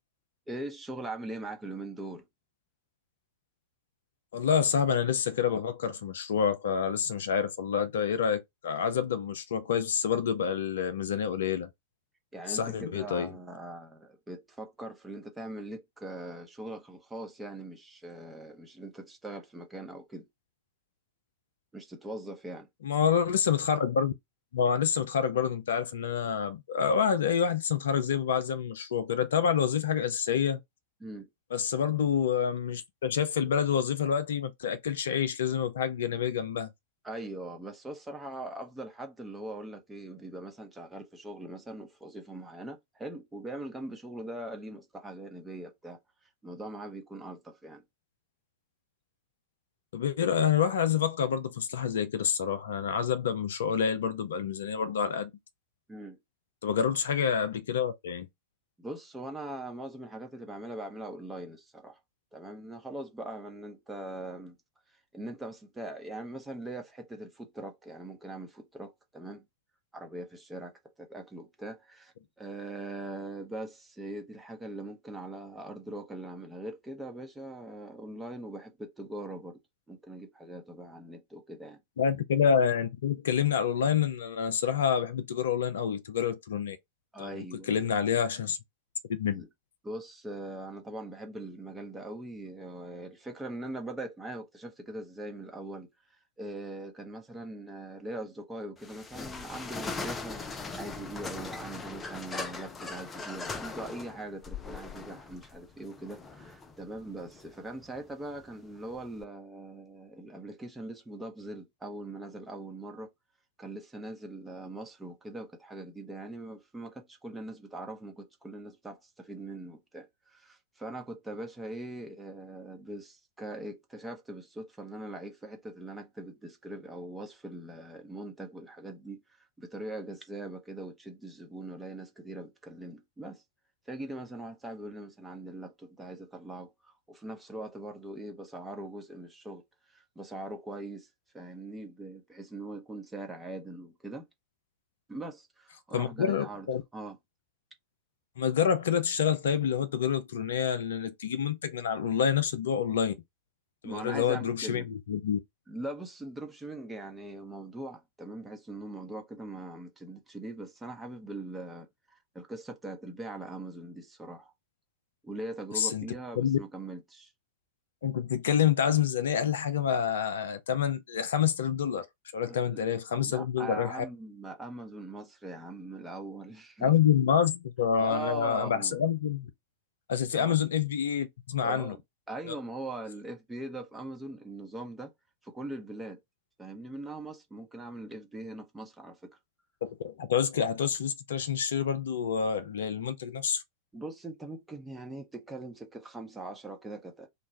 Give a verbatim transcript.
ايه الشغل عامل ايه معاك اليومين دول؟ والله يا صاحبي انا لسه كده بفكر في مشروع، فلسه مش عارف. والله انت ايه رايك؟ عايز ابدا بمشروع كويس بس برضه يبقى الميزانيه قليله. يعني انت تنصحني بايه كده طيب؟ بتفكر في اللي انت تعمل لك آه، شغلك الخاص، يعني مش آه، مش اللي انت تشتغل في مكان او كده، مش تتوظف يعني. ما هو أنا لسه متخرج برضه. ما هو أنا لسه متخرج برضه، انت عارف ان انا واحد، اي واحد لسه متخرج زي ما عايز يعمل مشروع كده. طبعا الوظيفه حاجه اساسيه، امم. بس برضه مش أنت شايف في البلد الوظيفه دلوقتي ما بتاكلش عيش، لازم يبقى في حاجه جانبيه جنبها. ايوه، بس هو الصراحه افضل حد اللي هو اقول لك ايه، بيبقى مثلا شغال في شغل مثلا وفي وظيفه معينه حلو، وبيعمل جنب شغله ده ليه مصلحه جانبيه بتاع الموضوع معاه بيكون الطف يعني. طب ايه رأيك؟ يعني الواحد عايز يفكر برضه في مصلحه زي كده الصراحه. انا عايز ابدا بمشروع قليل برضه، يبقى الميزانيه برضه على قد. امم. انت ما جربتش حاجه قبل كده ولا ايه؟ بص، هو انا معظم الحاجات اللي بعملها بعملها اونلاين الصراحه. تمام، إن خلاص بقى ان انت ان انت مثلا تا- يعني مثلا ليا في حته الفود تراك، يعني ممكن اعمل فود تراك. تمام، عربيه في الشارع كده بتاعت اكل وبتاع. أه بس هي دي الحاجه اللي ممكن على ارض الواقع اللي اعملها، غير كده يا باشا آه، اونلاين. وبحب التجاره برضو، ممكن اجيب حاجات طبعا على النت وكده يعني. لا انت كده انت كده اتكلمنا على الاونلاين. ان انا الصراحه بحب التجاره اونلاين قوي، التجاره الالكترونيه. طب ممكن ايوه. تكلمنا عليها عشان استفيد منها. بص، آه، انا طبعا بحب المجال ده قوي. آه، الفكره ان انا بدات معايا واكتشفت كده ازاي من الاول. آه، كان مثلا آه، ليا اصدقائي وكده، مثلا عنده بلاي ستيشن عايز يبيعه، عنده مثلا لابتوب عايز يبيعه، عنده اي حاجه تليفون عايز يبيعها، مش عارف ايه وكده. تمام، بس فكان ساعتها بقى كان اللي هو الابلكيشن اللي اسمه دابزل اول ما نزل اول مره. كان لسه نازل آه، مصر وكده، وكانت حاجه جديده يعني، ما ما كانتش كل الناس بتعرفه، ما كنتش كل الناس بتعرف تستفيد منه وبتاع. فانا كنت يا باشا ايه، آه، بس ك- اكتشفت بالصدفه ان انا لعيب في حته اللي انا اكتب الديسكريب او وصف ال- المنتج والحاجات دي بطريقه جذابه كده وتشد الزبون، والاقي ناس كتيره بتكلمني بس. فيجي لي مثلا واحد صاحبي يقول لي مثلا عندي اللابتوب ده عايز اطلعه، وفي نفس الوقت برضو ايه بسعره جزء من الشغل، بسعره كويس فاهمني، ب- بحيث ان هو يكون سعر عادل وكده بس. طب ما واروح جاي تجرب عرضه اه. ما تجرب كده تشتغل طيب، اللي هو التجاره الالكترونيه، انك تجيب منتج من على الاونلاين نفسه تبيعه اونلاين. ما تبقى انا اللي عايز هو اعمل الدروب كده. شيبينج. لا بص، الدروب شيبينج يعني موضوع تمام، بحس انه موضوع كده ما متشددش ليه، بس انا حابب ال- القصه بتاعت البيع على امازون دي الصراحه، وليا تجربه بس انت فيها بس بتتكلم ما كملتش. انت بتتكلم انت عايز ميزانيه اقل حاجه ما تمن خمسة آلاف دولار، مش هقول لك تمن تلاف، خمسة آلاف لا يا دولار اقل حاجه. عم، امازون مصر يا عم الاول. امازون ماست، انا بحسب اه. امازون. اصل في اه. امازون اف بي اي تسمع اه عنه؟ ايوه، ما هو الاف بي اي ده في امازون، النظام ده في كل البلاد فاهمني، منها مصر. ممكن اعمل الاف بي اي هنا في مصر على فكره. هتعوز ك- هتعوز فلوس كتير عشان تشتري برضو آه، المنتج نفسه. بص، انت ممكن يعني بتتكلم سكة خمسة عشرة كده كده،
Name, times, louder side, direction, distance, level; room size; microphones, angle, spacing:
voice 1, 0.5-2.3 12.3-20.3 21.7-22.7 31.0-31.3 37.0-46.0 46.4-47.8 55.9-56.2 58.8-62.0 62.3-64.6 65.1-69.5 69.9-79.6 79.9-81.8 87.1-87.9 89.3-89.5 89.8-95.9 96.4-100.4 100.7-113.1 113.6-129.2 129.6-133.4 133.9-141.1 141.3-144.3 145.1-146.7 146.9-147.2 153.8-154.9 155.7-161.9 162.3-164.5 165.2-167.3 172.5-172.9 173.2-176.9 178.0-179.1 180.3-180.6 181.6-182.0 182.3-185.1 185.4-186.2 186.6-189.4 193.9-197.3, right 2 dB, 10° right, 0.9 m, -41 dB
voice 2, 4.3-11.7 12.5-13.3 22.8-24.1 24.5-30.6 31.5-36.7 49.9-55.3 56.6-58.3 82.0-86.8 87.2-88.6 89.1-89.4 145.9-146.8 148.4-153.1 153.8-154.8 155.1-155.4 165.8-166.0 166.4-166.6 168.0-172.1 172.3-174.0 176.8-179.5 180.1-182.0 182.5-182.6 189.8-193.6, left 8 dB, 65° left, 0.4 m, -28 dB
sound 1, 98.8-109.2, left 3 dB, 15° left, 0.5 m, -40 dB
3.0 x 2.3 x 4.0 m
figure-of-eight pair, 90°, 0 cm